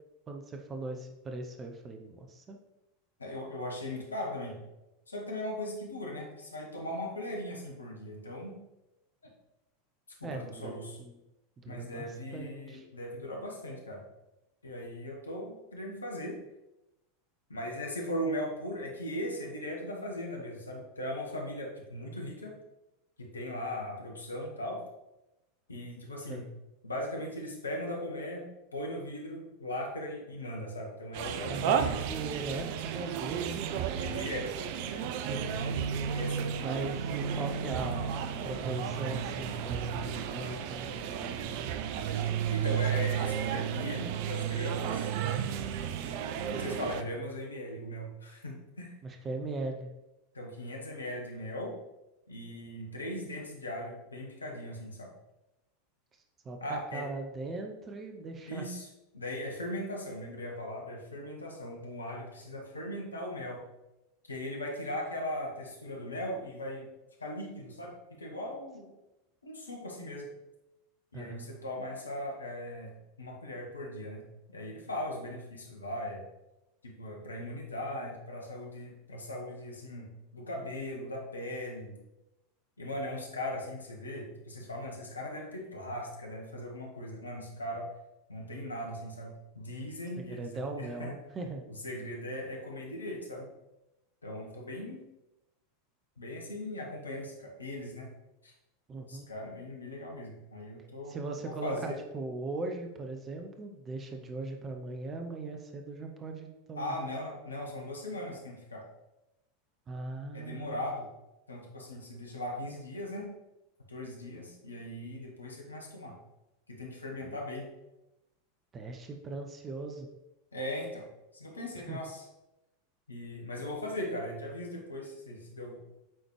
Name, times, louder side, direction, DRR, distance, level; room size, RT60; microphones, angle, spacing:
voice 1, 0.3-2.6 10.2-11.1 11.6-12.8 26.3-26.5 31.5-33.9 35.3-35.5 36.6-41.5 49.0-49.9 56.4-58.7 71.1-71.5 90.2-91.6 98.9-99.3 101.1-106.9 109.9-110.9 117.2-117.4 118.7-120.1 121.9-122.0, right 3 dB, 25° right, 4 dB, 0.8 m, -39 dB
voice 2, 3.2-4.6 5.1-8.5 9.2-9.3 10.2-11.0 11.7-14.0 14.6-16.4 17.5-22.6 23.2-24.8 25.7-26.5 26.8-32.0 34.0-35.1 35.4-36.6 42.5-45.1 46.5-49.0 50.3-51.7 52.3-55.1 56.6-57.1 58.5-58.9 59.1-63.7 64.2-66.9 67.2-68.9 69.4-70.3 71.1-76.2 76.8-82.0 82.8-87.9 88.3-91.2 91.7-93.5 94.2-95.0 96.2-98.1 98.4-98.5 99.1-101.2 101.4-102.0 106.7-108.8 110.3-111.1 111.5-113.3 113.9-116.2 116.7-117.7 120.5-121.1 121.3-122.2 123.1-125.8, left 1 dB, 85° left, 0 dB, 1.2 m, -39 dB
sound 1, 31.1-47.0, right 8 dB, 55° right, 0.4 m, -33 dB
7.7 x 4.1 x 3.2 m, 0.95 s
figure-of-eight pair, 85°, 0 cm